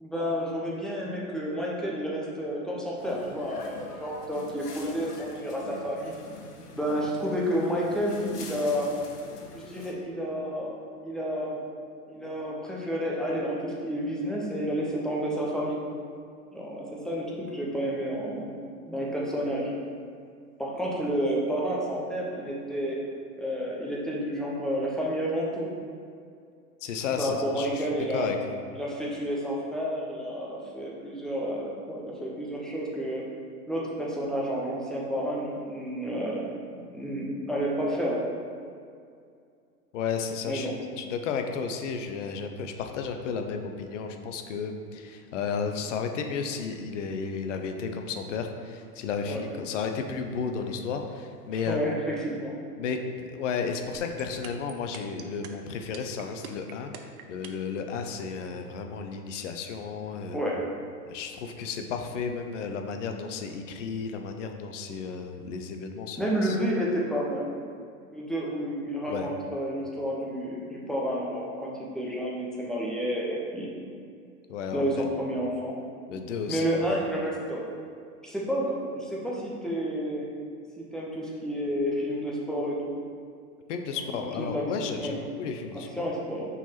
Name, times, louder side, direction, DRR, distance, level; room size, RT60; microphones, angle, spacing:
voice 1, 0.0-6.1 6.7-8.9 9.5-11.6 12.1-15.8 16.5-18.5 18.9-19.7 20.6-23.0 23.4-25.7 27.2-28.4 28.7-33.3 33.7-38.2 40.4-40.7 49.3-49.4 51.7-52.5 60.3-60.6 66.2-67.4 68.1-73.7 74.7-75.7 76.5-77.6 78.2-80.3 80.8-82.9 83.9-84.7 85.0-85.2 85.9-86.5, equal, ahead, -4 dB, 0.5 m, -30 dB
sound 1, 3.0-9.9, left 3 dB, 90° left, 0.9 m, -44 dB
voice 2, 26.8-27.9 28.1-28.6 39.9-51.9 52.8-56.9 57.3-60.4 61.1-66.6 69.1-69.3 74.5-75.0 76.1-76.8 83.7-86.0, left 5 dB, 55° left, 5 dB, 0.7 m, -33 dB
sound 2, 53.9-57.7, right 9 dB, 70° right, 0.8 m, -42 dB
5.8 x 4.0 x 4.3 m, 2.3 s
hypercardioid pair, 110°, 46 cm